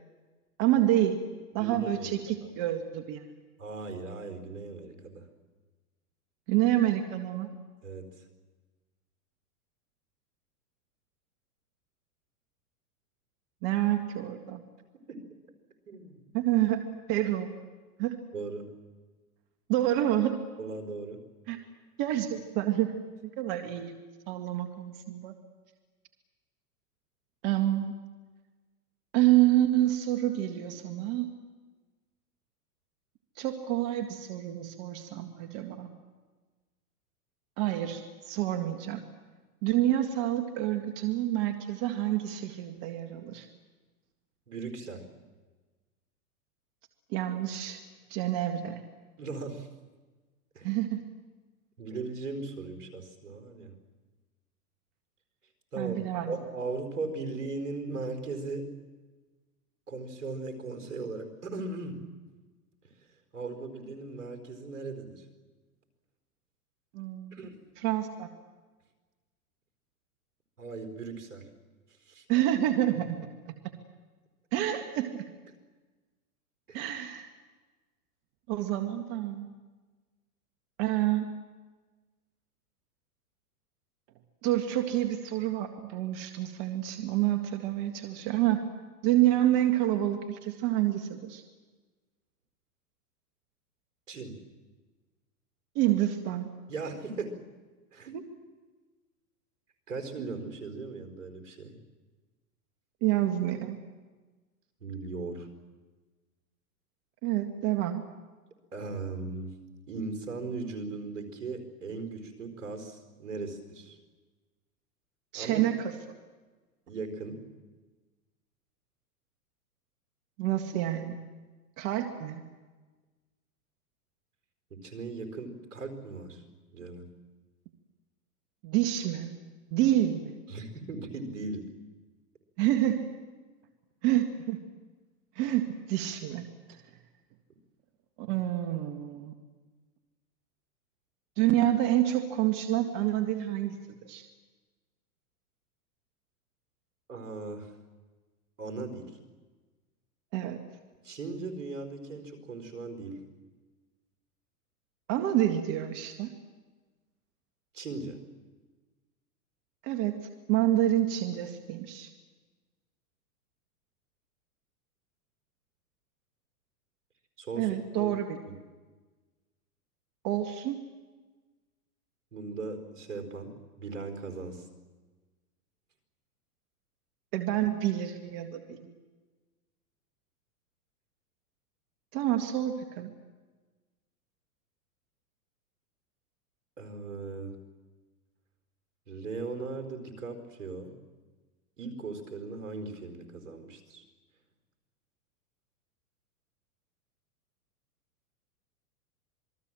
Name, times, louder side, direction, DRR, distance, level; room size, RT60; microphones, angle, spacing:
voice 1, 0.6-1.2 1.5-3.2 6.5-7.5 13.6-14.6 16.3-16.8 17.1-17.5 18.0-18.2 19.7-20.4 21.5-21.6 22.0-22.9 23.2-23.9 24.3-25.3 27.4-27.9 29.1-31.3 33.4-35.9 37.6-39.0 39.6-43.5 47.1-47.8 48.1-48.8 50.6-51.0 55.8-56.3 66.9-67.4 67.8-68.3 72.3-73.2 74.5-75.2 76.7-77.3 78.5-79.5 80.8-81.3 84.4-88.6 89.0-91.4 95.8-96.5 103.0-103.8 107.2-108.0 115.3-115.9 120.4-121.2 121.8-122.4 128.6-129.3 129.7-130.3 132.6-133.0 134.0-134.6 135.4-136.4 136.7-136.8 138.2-139.3 141.4-143.8 144.0-144.3 150.3-150.6 155.1-156.3 159.8-160.2 160.5-162.1 167.6-168.4 170.2-170.8 177.3-178.9 182.1-183.1, right 13 dB, 45° right, 6 dB, 2.0 m, -28 dB
voice 2, 1.6-2.5 3.6-5.3 7.8-8.2 15.1-15.2 15.9-16.2 18.3-18.7 20.6-21.2 44.5-45.1 49.2-49.7 50.5-50.8 51.8-53.8 55.7-58.7 59.9-62.0 63.3-65.2 67.3-67.6 70.6-71.5 72.1-72.2 76.7-76.9 94.1-94.3 96.7-97.4 97.9-98.2 99.9-101.8 104.8-105.5 108.7-109.5 109.9-114.0 115.3-115.6 116.9-117.4 124.7-126.4 126.7-127.1 130.5-131.7 147.1-147.7 148.6-149.2 151.0-153.2 157.7-158.2 167.4-168.2 168.5-168.6 172.3-174.7 186.8-187.6 189.1-190.9 191.8-194.0, right 3 dB, 85° right, 7 dB, 4.8 m, -38 dB
27.0 x 21.5 x 7.7 m, 1.3 s
hypercardioid pair, 120°, 45 cm